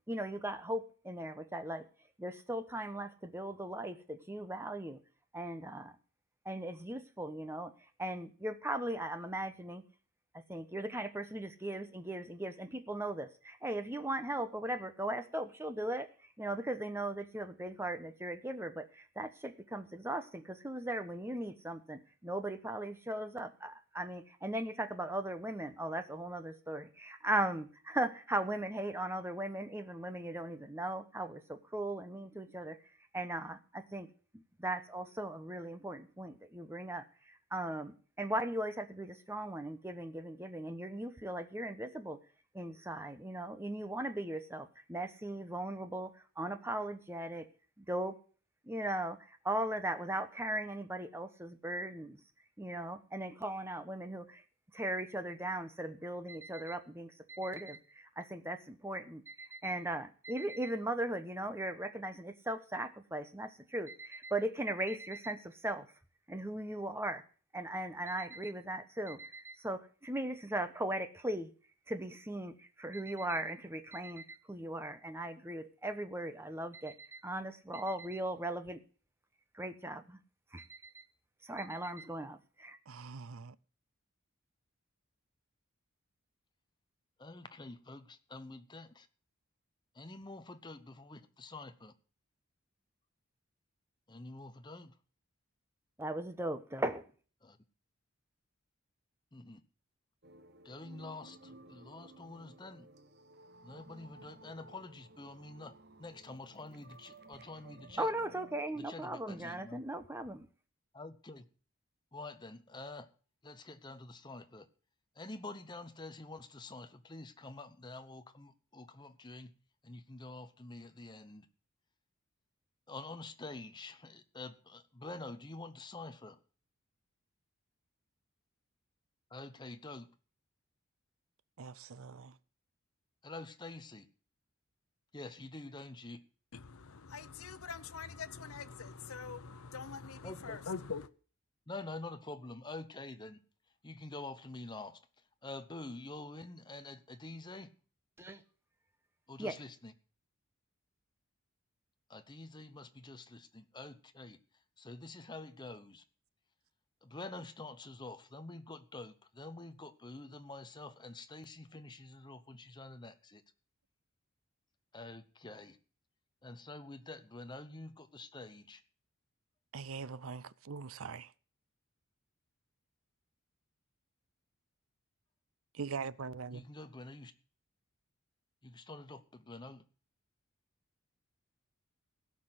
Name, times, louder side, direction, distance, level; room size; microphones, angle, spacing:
voice 1, 0.1-1.8 2.2-5.0 5.3-5.9 6.4-7.7 8.0-9.8 10.5-16.1 16.4-32.8 33.1-34.1 34.3-42.2 42.5-47.5 47.8-48.2 48.7-52.2 52.6-54.4 54.7-65.8 66.3-67.2 67.5-71.5 71.9-78.8 79.5-80.2 80.5-81.0 81.4-82.8 96.0-97.0 108.0-110.5 148.2-148.4 149.4-149.6, right 1 dB, 10° right, 1.0 m, -38 dB
voice 2, 82.9-83.6 131.6-132.4 169.7-171.3 175.7-176.6, right 5 dB, 75° right, 0.5 m, -42 dB
voice 3, 87.2-89.1 89.9-91.9 94.1-94.9 97.4-97.6 99.3-99.6 100.6-102.9 103.6-105.7 106.0-108.1 108.8-109.8 110.9-111.5 112.1-113.1 113.4-114.7 115.1-119.5 119.8-121.5 122.9-126.4 129.3-130.1 133.2-134.1 135.1-136.2 140.2-140.6 141.7-143.4 143.8-145.0 145.4-147.7 149.3-149.9 152.1-154.4 154.8-156.0 157.0-163.4 164.9-165.8 166.4-168.8 176.5-177.3 178.6-179.8, left 2 dB, 20° left, 0.8 m, -47 dB
sound 1, 100.2-108.6, right 2 dB, 50° right, 1.0 m, -57 dB
voice 4, 136.5-141.1, left 5 dB, 90° left, 0.8 m, -43 dB
16.0 x 6.0 x 7.9 m
head